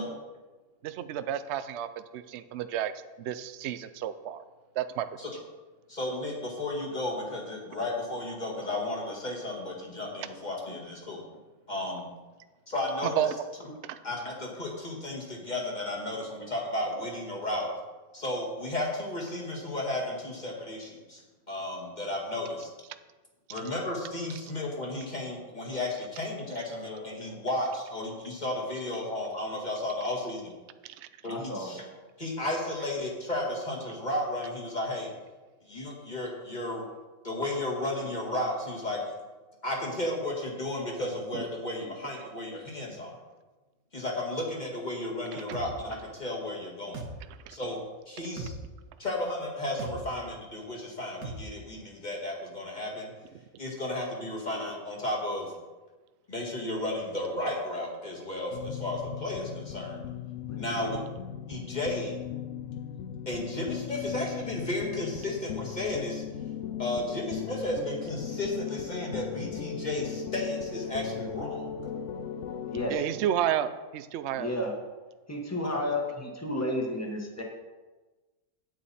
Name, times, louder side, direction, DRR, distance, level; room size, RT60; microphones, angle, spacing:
voice 1, 0.8-2.9 3.2-4.4 4.8-5.1 13.2-13.3 13.8-14.0 31.0-31.1 41.3-41.4 45.3-45.6 47.5-47.6 72.9-74.5, right 10 dB, 65° right, 12 dB, 0.7 m, -31 dB
voice 2, 5.9-11.2 11.7-12.1 12.7-13.3 14.0-17.7 18.1-21.2 21.5-22.7 23.5-30.5 31.2-31.9 32.2-35.1 35.6-36.9 37.2-39.1 39.6-43.2 43.9-47.0 47.5-47.8 48.1-48.5 49.0-53.1 53.6-55.5 56.3-60.0 60.6-61.0 61.5-62.2 63.3-66.2 66.8-71.7 75.7-75.8, left 1 dB, 30° left, -2 dB, 2.0 m, -33 dB
voice 3, 31.2-31.8 60.5-60.9 72.7-73.0 74.3-74.7 75.3-77.4, left 1 dB, 10° left, 0 dB, 1.4 m, -32 dB
sound 1, 45.5-45.7 46.9-47.1 48.4-48.6 49.8-50.0 51.2-51.4, right 2 dB, 80° right, 1.7 m, -37 dB
trance lead rise, 58.5-72.9, left 9 dB, 70° left, 0.8 m, -37 dB
9.1 x 8.9 x 4.2 m, 1.2 s
omnidirectional pair, 1.5 m